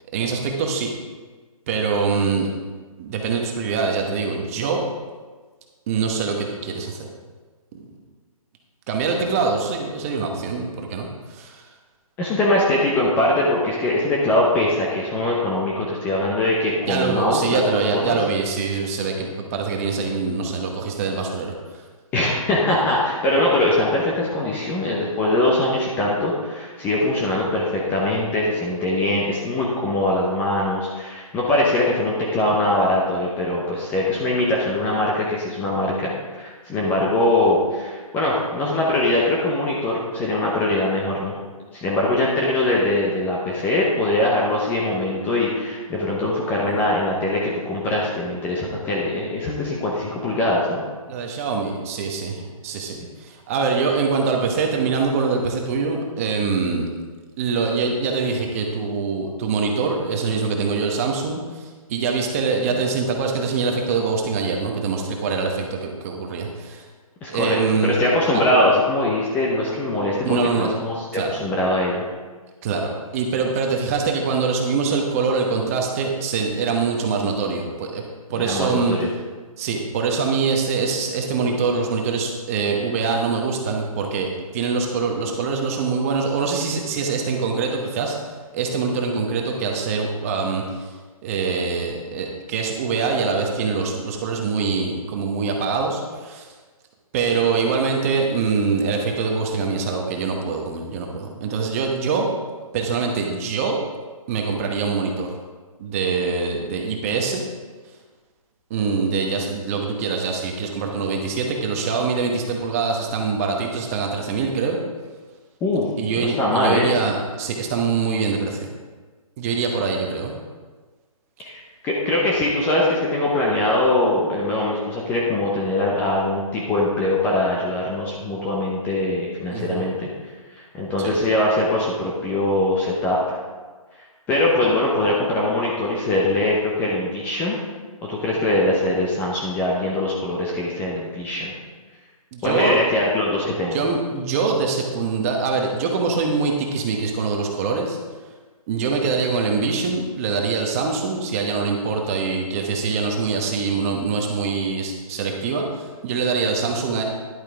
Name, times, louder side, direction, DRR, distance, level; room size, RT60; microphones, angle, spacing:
voice 1, 0.1-0.9 1.7-2.5 3.0-4.8 5.9-7.0 8.9-11.6 16.9-21.8 46.6-46.8 51.1-56.9 57.4-66.8 67.3-67.9 68.3-68.4 70.2-70.7 71.1-71.4 72.6-78.0 78.3-78.9 79.6-88.2 88.5-91.0 91.2-96.5 97.1-102.3 102.7-103.8 104.3-105.3 105.8-107.4 108.7-114.8 116.0-118.6 119.4-120.3 129.5-129.9 131.0-131.1 142.3-142.8 143.7-148.0 148.7-157.0, right 4 dB, 25° right, 2 dB, 1.0 m, -24 dB
voice 2, 12.2-17.6 17.9-18.2 22.1-41.4 41.7-50.8 67.2-67.6 67.8-72.1 78.4-79.1 115.6-115.9 116.2-116.9 121.4-130.1 130.5-133.4 134.3-137.6 138.1-141.5 142.4-143.9, left 1 dB, 10° left, -3 dB, 0.7 m, -22 dB
11.0 x 8.7 x 3.4 m, 1.4 s
hypercardioid pair, 155°, 19 cm